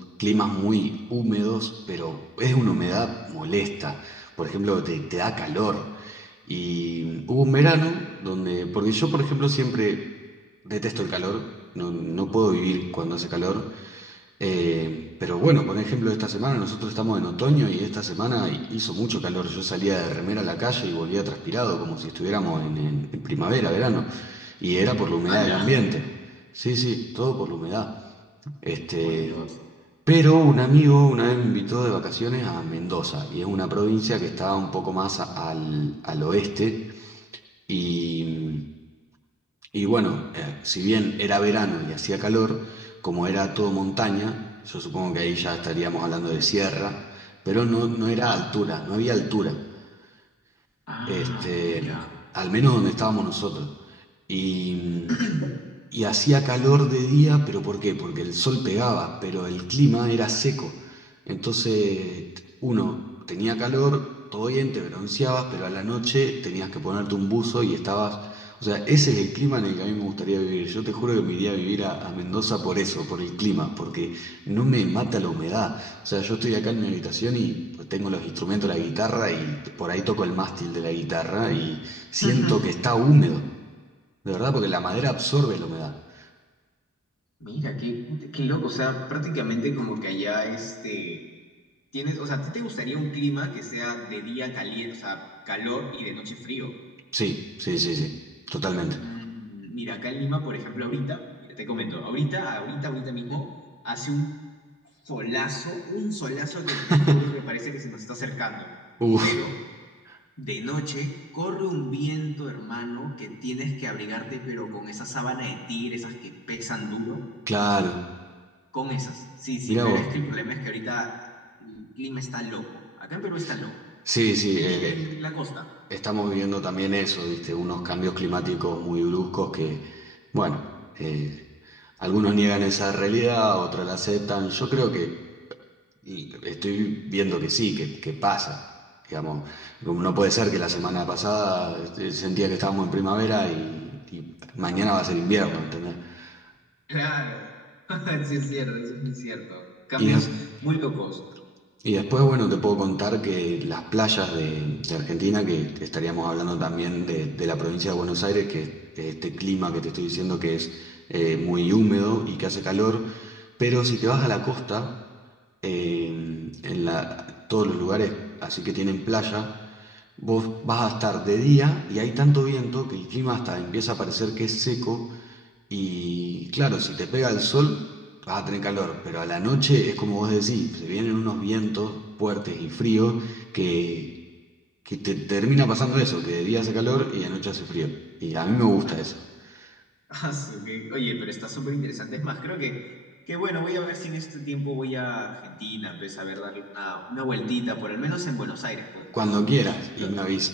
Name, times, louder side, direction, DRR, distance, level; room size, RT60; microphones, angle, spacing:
voice 1, 0.2-10.0 10.6-11.4 11.7-26.0 26.5-27.9 28.6-29.4 30.1-37.2 37.7-38.6 39.7-44.4 44.6-49.6 51.1-52.0 52.3-53.7 54.3-55.2 55.9-62.2 62.6-63.0 63.3-64.1 64.3-77.6 77.9-83.4 84.2-86.2 97.1-98.1 98.5-99.0 106.7-107.3 109.0-109.3 110.1-110.2 117.5-118.0 119.7-120.0 123.4-123.5 124.1-124.9 125.9-130.6 131.0-131.4 131.7-135.1 136.1-138.6 139.1-144.3 144.5-146.4 150.0-150.2 151.8-158.7 159.0-164.9 165.6-167.1 167.5-168.2 168.4-169.5 169.8-175.4 175.7-177.8 178.3-184.1 184.9-187.9 188.2-189.2 189.5-189.7 199.1-200.5, right 1 dB, 15° right, 1 dB, 0.7 m, -24 dB
voice 2, 25.3-25.7 29.0-29.5 48.2-48.4 50.9-52.1 55.1-55.5 82.2-82.6 87.4-91.2 91.9-95.2 95.5-96.7 99.0-103.4 103.8-104.3 105.0-106.8 107.1-108.7 109.2-109.5 110.4-117.2 118.7-121.1 121.6-122.7 123.0-123.7 124.5-125.6 146.9-147.5 147.9-150.3 150.6-151.2 190.1-192.8 193.3-200.1, equal, 80° left, -1 dB, 1.7 m, -30 dB
20.0 x 15.5 x 2.4 m, 1.5 s
head